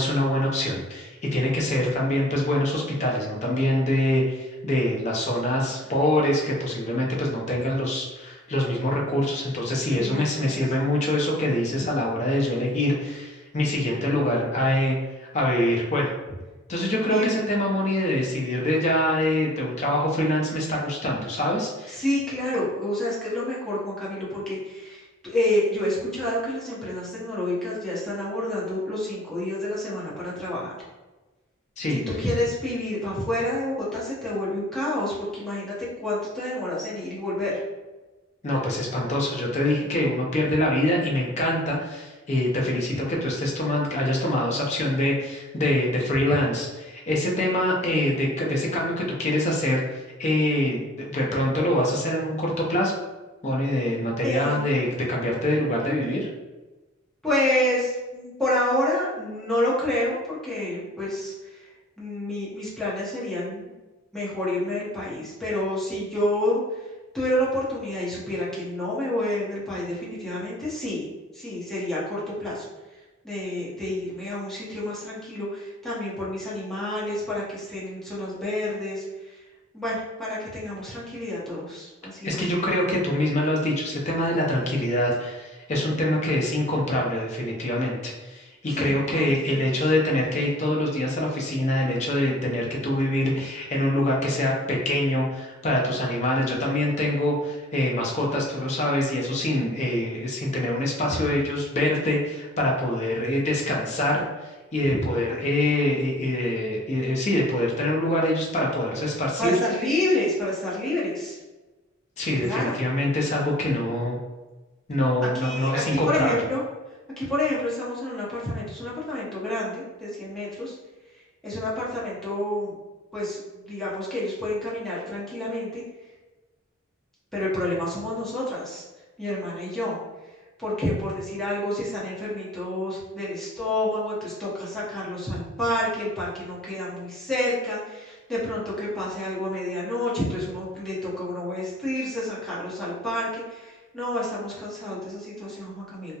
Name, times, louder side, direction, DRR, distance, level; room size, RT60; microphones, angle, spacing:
voice 1, 0.0-16.1 16.7-22.0 31.8-32.0 38.4-52.9 53.4-56.3 82.2-104.2 104.7-109.5 112.2-114.2 114.9-116.3, left 1 dB, 35° left, -2 dB, 0.5 m, -25 dB
voice 2, 9.9-10.6 17.1-17.3 21.9-30.7 31.9-37.6 54.2-54.6 57.2-61.7 62.0-63.7 64.1-66.8 67.1-71.1 71.3-72.7 73.2-79.4 79.7-82.3 88.7-89.7 101.1-101.2 104.8-105.0 109.4-111.4 112.4-112.8 115.2-116.6 117.2-120.7 121.4-122.7 123.1-125.8 127.3-128.8 129.2-130.0 130.6-146.1, left 1 dB, ahead, -9 dB, 0.7 m, -29 dB
2.8 x 2.1 x 2.3 m, 1.2 s
head